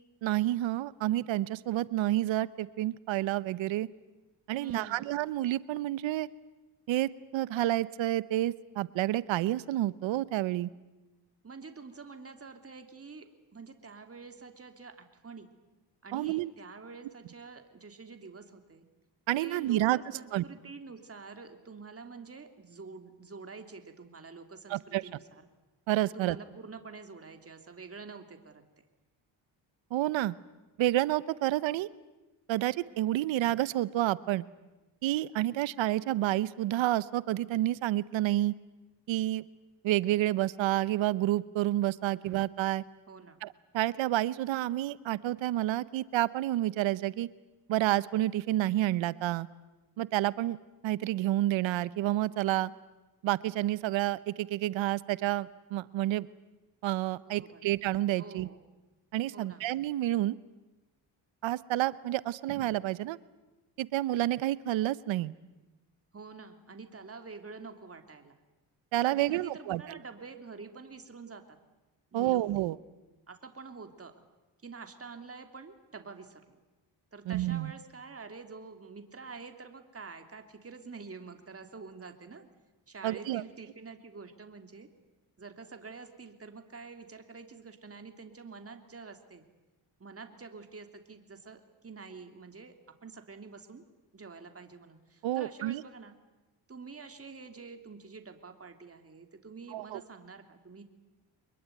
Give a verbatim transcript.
नाही हां, आम्ही त्यांच्यासोबत नाही जात टिफिन खायला वगैरे आणि हं. लहान-लहान मुली पण म्हणजे हेच घालायचंय, तेच आपल्याकडे काही असं नव्हतं हो त्यावेळी. म्हणजे तुमचं म्हणण्याचा अर्थ आहे, की म्हणजे त्यावेळेसाच्या ज्या आठवणी अहो आणि म्हणजे त्यावेळेसाच्या जसे जे दिवस होते, आणि ते ना निरागस पण लोकसंस्कृतीनुसार तुम्हाला म्हणजे जोड जोडायचे ते तुम्हाला अक्षरशः. लोकसंस्कृतीनुसार. खरंच, खरंच. तुम्हाला पूर्णपणे जोडायचे, असं वेगळं नव्हते करत ते. हो ना. वेगळं नव्हतं करत आणि कदाचित एवढी निरागस होतो आपण, की आणि त्या शाळेच्या बाईसुद्धा असं कधी त्यांनी सांगितलं नाही, की वेगवेगळे बसा किंवा ग्रुप करून बसा किंवा काय. हो ना. शा शाळेतल्या बाईसुद्धा आम्ही आठवतंय मला, की त्या पण येऊन विचारायच्या, की "बरं आज कोणी टिफिन नाही आणला का?" मग त्याला पण काहीतरी घेऊन देणार किंवा मग चला बाकीच्यांनी सगळा एक, एक, एक, एक घास त्याच्या म म्हणजे अ, एक बरोबर. प्लेट आणून हो, द्यायची आणि हो ना. सगळ्यांनी मिळून आज त्याला म्हणजे असं नाही व्हायला पाहिजे ना, की त्या मुलाने काही खाल्लंच नाही. हो ना. आणि त्याला वेगळं नको वाटायला. त्याला वेगळं कधी-कधी तर नको बघा ना, वाटायला. डब्बे घरी पण विसरून जातात हो, मुलं. हो. असं पण होतं, की नाश्ता आणलाय पण डब्बा विसरलो. तर तशा हं. वेळेस काय, अरे जो मित्र आहे तर मग काय, काय फिकीरच नाहीये मग तर असं होऊन जाते ना. अगदी, शाळेतील अगदी. टिफिनाची गोष्ट म्हणजे जर का सगळे असतील तर मग काय विचार करायचीच गोष्ट नाही आणि त्यांच्या मनात जर असते, मनात ज्या गोष्टी असतात, की जसं की नाही म्हणजे आपण सगळ्यांनी बसून जेवायला पाहिजे म्हणून. हो तर अशा वेळेस आणि बघा ना, तुम्ही असे हे जे तुमची जी डब्बा पार्टी आहे, ते तुम्ही हो, मला हो. सांगणार का? तुम्ही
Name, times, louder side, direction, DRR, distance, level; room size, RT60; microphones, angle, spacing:
voice 1, 0.2-3.9 4.5-6.3 6.9-10.7 16.1-16.5 19.3-20.0 20.3-20.4 24.7-25.0 25.9-26.4 29.9-30.4 30.8-31.9 32.5-34.5 35.0-38.5 39.1-39.4 39.8-42.8 43.4-43.5 43.7-47.3 47.7-49.5 50.0-50.6 50.8-52.7 53.2-56.3 56.8-58.5 59.1-60.4 61.4-63.2 63.8-65.3 68.9-70.0 72.1-72.8 77.3-77.7 83.0-83.4 95.2-95.8 99.7-100.0, right 15 dB, 80° right, 18 dB, 0.9 m, -29 dB
voice 2, 4.5-5.2 11.4-15.5 16.0-18.9 19.4-25.4 26.0-28.6 42.0-42.3 43.1-43.4 57.2-57.6 58.2-58.6 59.3-59.7 66.1-68.4 69.0-71.6 72.1-72.5 73.3-74.1 74.6-76.6 77.1-82.5 82.9-84.9 85.4-89.4 90.0-93.8 94.1-96.2 96.7-100.8, right 4 dB, 30° right, 6 dB, 3.1 m, -47 dB
24.5 x 21.5 x 9.5 m, 1.1 s
cardioid pair, 70°, 45 cm